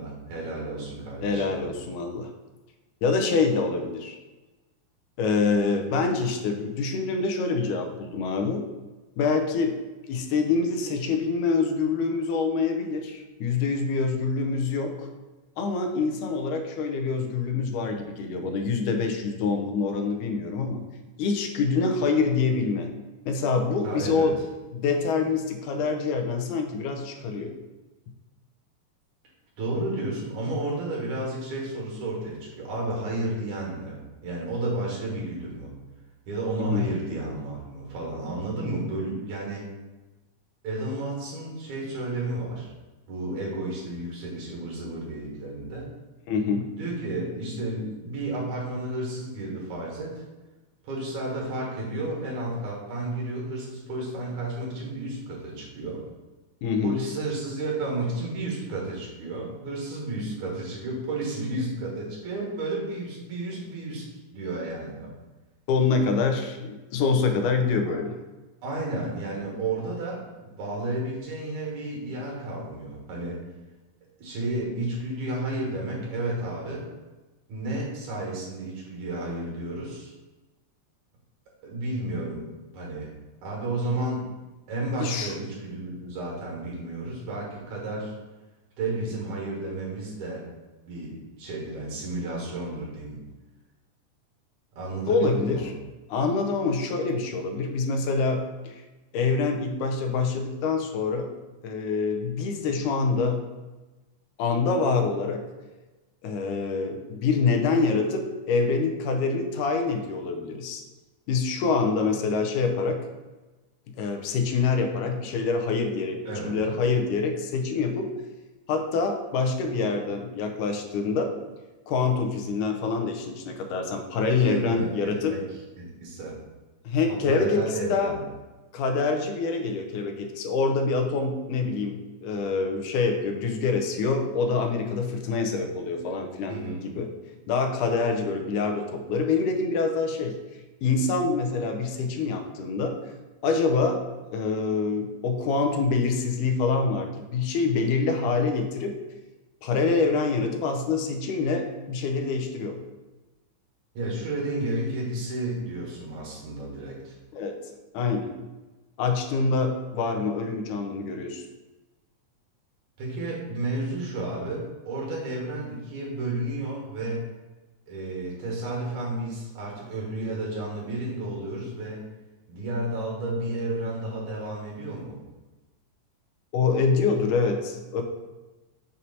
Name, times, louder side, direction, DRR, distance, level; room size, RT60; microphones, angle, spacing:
voice 1, 0.0-1.6 23.8-24.3 29.6-35.7 36.3-39.7 40.6-42.7 43.1-45.9 46.7-50.2 50.8-56.0 56.8-65.1 67.9-68.0 68.6-73.4 74.2-76.9 77.5-80.1 81.6-83.1 83.4-84.3 84.7-88.1 88.8-90.4 90.8-93.2 94.8-95.6 116.3-116.6 124.4-125.4 125.8-126.4 127.1-128.2 136.5-136.8 153.9-157.2 163.0-167.2 167.9-172.1 172.5-175.2, right 2 dB, 70° right, -3 dB, 2.7 m, -32 dB
voice 2, 1.2-2.3 3.0-4.2 5.2-8.7 9.2-9.7 10.1-15.1 15.6-20.9 21.2-22.9 23.3-24.4 24.7-27.5 36.7-36.9 46.3-46.7 56.6-57.0 65.7-68.2 85.0-85.3 95.1-95.7 96.1-98.8 99.1-101.3 101.6-103.4 104.4-105.4 106.2-110.8 111.3-113.0 114.0-118.1 118.7-121.3 121.9-125.4 126.9-128.1 128.7-137.1 137.5-140.4 140.8-143.0 143.4-144.0 144.3-149.0 149.6-152.8 157.3-157.6 157.9-158.3 159.0-161.5 176.5-178.0, left 4 dB, 85° left, 4 dB, 2.2 m, -26 dB
6.3 x 2.9 x 5.4 m, 1.1 s
omnidirectional pair, 3.5 m